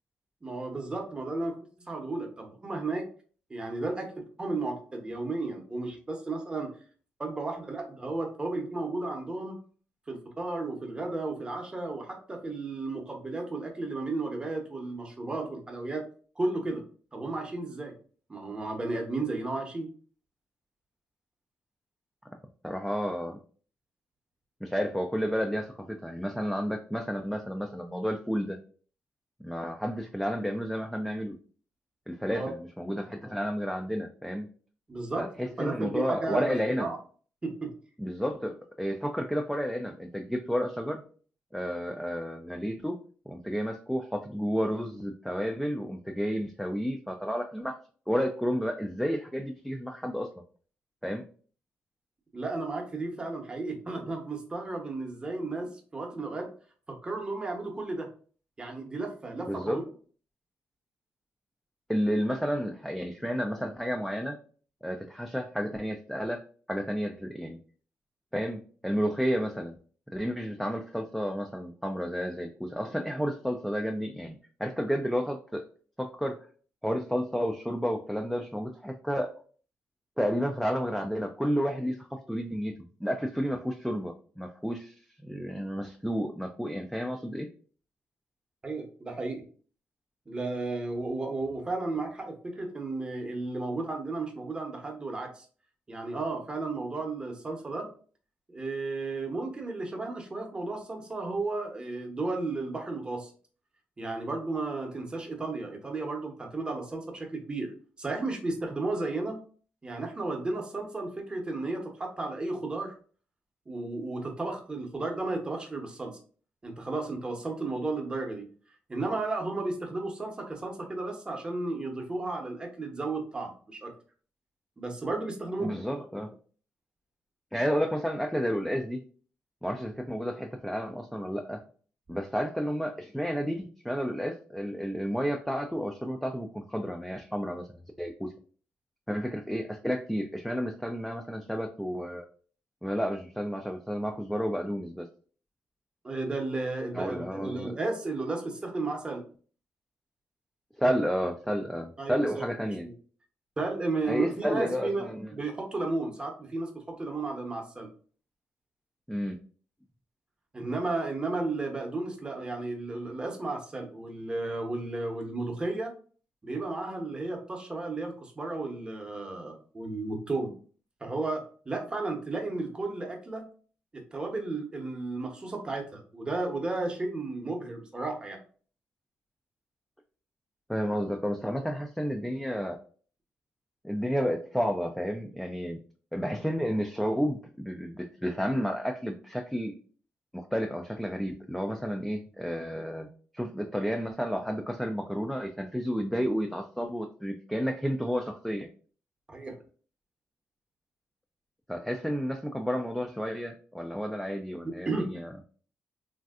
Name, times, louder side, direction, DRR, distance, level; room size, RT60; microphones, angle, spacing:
voice 1, 0.4-1.6 1.9-3.1 3.5-6.7 7.2-9.6 10.1-16.1 16.4-16.8 17.1-17.9 18.3-19.9 32.3-32.5 34.9-35.3 35.6-37.0 37.4-37.7 52.3-56.5 56.9-58.1 58.6-59.8 88.6-89.4 90.3-95.5 95.9-97.9 98.5-103.3 104.0-109.4 109.8-112.9 113.7-116.1 116.6-118.5 118.9-123.9 124.8-125.7 146.0-149.2 152.0-152.4 152.8-152.9 153.6-157.9 160.5-165.9 166.4-170.5 171.0-173.4 173.9-178.4 199.3-199.6 204.8-205.0, right 3 dB, 20° right, 2 dB, 0.7 m, -33 dB
voice 2, 22.6-23.4 24.6-28.6 29.4-31.3 32.1-34.5 35.2-36.9 38.0-41.0 41.5-47.8 48.1-50.3 51.0-51.2 59.5-59.9 61.9-64.4 64.8-66.4 66.7-67.6 68.3-69.7 70.1-75.7 76.0-76.4 76.8-79.3 80.2-82.7 83.0-84.9 85.2-87.5 125.6-126.3 127.5-129.0 129.6-131.6 132.1-137.6 138.0-138.3 139.1-142.3 142.8-145.1 146.9-147.8 150.8-152.8 154.0-155.3 159.1-159.4 180.7-182.8 183.8-185.8 186.1-189.7 190.3-198.7 201.7-205.4, equal, ahead, 3 dB, 0.3 m, -31 dB
3.1 x 2.6 x 2.3 m, 0.42 s
cardioid pair, 95°, 4 cm